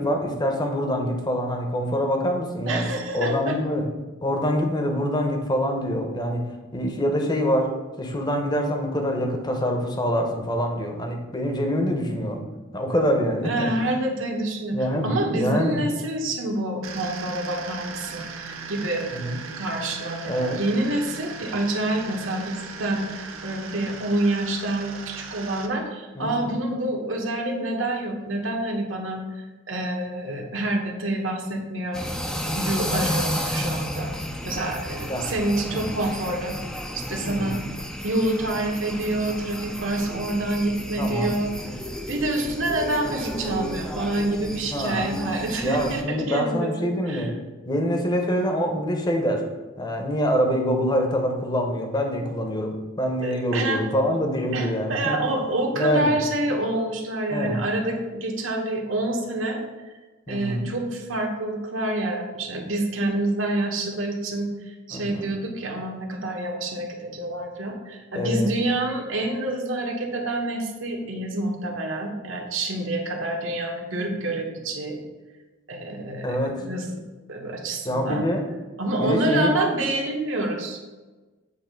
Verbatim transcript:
var. İstersen buradan git falan. Hani konfora bakar mısın ya? Oradan gitmedi. Oradan gitmedi, buradan git falan diyor. Yani ya da şey var. İşte şuradan gidersen bu kadar yakıt tasarrufu sağlarsın falan diyor. Hani benim cebimi de düşünüyor. Ya o kadar yani. Ee, her detayı düşünüyor. Yani, ama bizim yani... nesil için bu konfora bakar mısın gibi karşılıyor. Evet. Yeni nesil acayip, mesela bizden böyle on yaştan küçük olanlar, aa bunun bu özelliği neden yok? Neden hani bana e, her detayı bahsetmiyor diyorlar şu anda. Mesela senin için çok konforlu. İşte sana yolu tarif ediyor, trafik varsa oradan gitme tamam. diyor. Bir de üstüne neden müzik çalmıyor falan gibi bir şikayet var. Ya şimdi ben sana bir şey diyeyim mi? Yeni nesile söylenen o bir de şey der. E, niye arabayı Google haritalar kullanmıyor? Ben niye kullanıyorum? Ben niye yoruluyorum falan da diyebilir yani. E, o, o kadar evet. şey olmuşlar yani. Evet. Arada geçen bir on sene e, çok farklılıklar yaratmış. Yani biz kendimizden yaşlılar için şey Hı-hı. diyorduk ya, aman ne kadar yavaş hareket ediyorlar falan. Yani evet. Biz dünyanın en hızlı hareket eden nesliyiz muhtemelen. Yani şimdiye kadar dünyanın görüp görebileceği e, evet. hız açısından. Ya bir de, Ama bir ona şeyi... rağmen beğenilmiyoruz.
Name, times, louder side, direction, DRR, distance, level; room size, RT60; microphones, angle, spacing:
voice 1, 0.0-3.8 4.2-7.7 8.0-12.4 12.7-13.7 14.7-15.8 19.1-19.4 20.3-20.6 26.2-26.6 35.1-35.3 35.7-35.9 37.3-37.6 41.0-41.3 44.7-45.1 45.6-47.3 47.7-49.4 49.8-56.2 57.3-57.6 60.3-60.7 64.9-65.3 68.1-68.5 76.2-76.6 77.8-78.5 79.0-79.5, equal, 20° left, 3 dB, 0.8 m, -25 dB
voice 2, 2.6-3.6 13.4-19.1 19.6-29.2 29.7-34.1 34.4-36.6 36.9-37.6 38.0-41.5 42.1-47.3 53.2-53.8 54.5-59.6 60.3-75.0 75.7-76.3 76.6-77.0 77.3-78.2 78.8-81.0, right 1 dB, 75° right, 1 dB, 1.1 m, -27 dB
sound 1, 16.8-25.7, right 5 dB, 90° right, 0.8 m, -38 dB
sound 2, 31.9-46.0, equal, 5° left, 0.4 m, -32 dB
8.2 x 2.7 x 5.2 m, 1.2 s
head